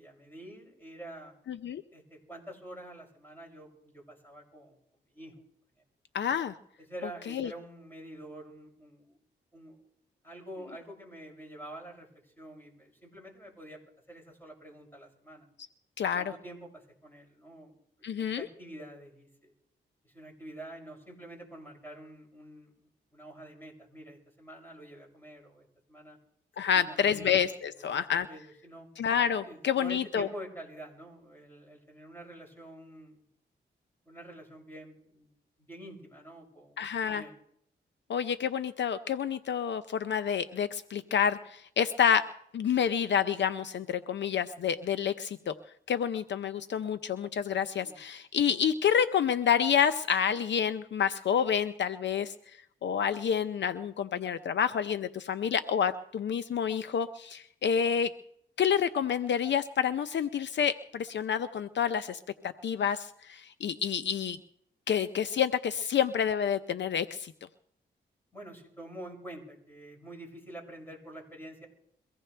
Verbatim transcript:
Y a medir era, Ujú. este, cuántas horas a la semana yo yo pasaba con con mi hijo, por ejemplo. Ah, Ese era ese okey. era un medidor, un un un algo algo que me me llevaba a la reflexión y me simplemente me podía hacer esa sola pregunta a la semana. Claro. ¿Cuánto tiempo pasé con él, no? ¿Qué qué Ujú. actividades hice? Hice una actividad y no simplemente por marcar un un una hoja de metas. Mira, esta semana lo llevé a comer o esta semana salí Ajá, más con tres él veces o o tres ajá. veces, sino, Claro, eh, qué no, ese bonito. tiempo de calidad, ¿no? El el tener una relación una relación bien bien íntima, ¿no? Con con Ajá. él. Oye, qué bonito qué bonito forma de de explicar esta medida, digamos, entre comillas, de del éxito. Qué bonito, me gustó mucho, muchas gracias. Sí. ¿Y y qué recomendarías a alguien más joven, tal vez, o alguien, algún compañero de trabajo, alguien de tu familia o a tu mismo hijo? Eh, ¿qué le recomendarías para no sentirse presionado con todas las expectativas y y y que que sienta que siempre debe de tener éxito? Bueno, si tomo en cuenta que es muy difícil aprender por la experiencia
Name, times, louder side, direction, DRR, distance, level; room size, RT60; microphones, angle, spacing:
voice 1, 0.0-1.3 1.9-4.8 5.1-5.3 6.8-9.2 9.5-9.8 10.2-12.1 12.4-13.8 14.1-15.5 16.1-17.8 18.2-19.5 20.0-22.7 23.1-26.2 26.6-27.3 27.8-28.9 29.4-33.2 34.0-35.3 35.6-36.8 37.1-37.4 47.8-48.0 68.3-71.7, right 1 dB, 10° left, 0 dB, 6.9 m, -47 dB
voice 2, 1.5-1.8 6.1-6.5 7.3-7.5 16.0-16.3 18.0-18.5 26.6-28.3 29.0-30.3 36.8-37.2 38.1-42.2 42.5-45.5 45.9-52.3 52.8-58.1 58.6-62.2 62.6-64.4 64.9-67.3, left 8 dB, 65° left, 12 dB, 0.6 m, -28 dB
23.0 x 16.5 x 3.4 m, 0.69 s
cardioid pair, 65°, 20 cm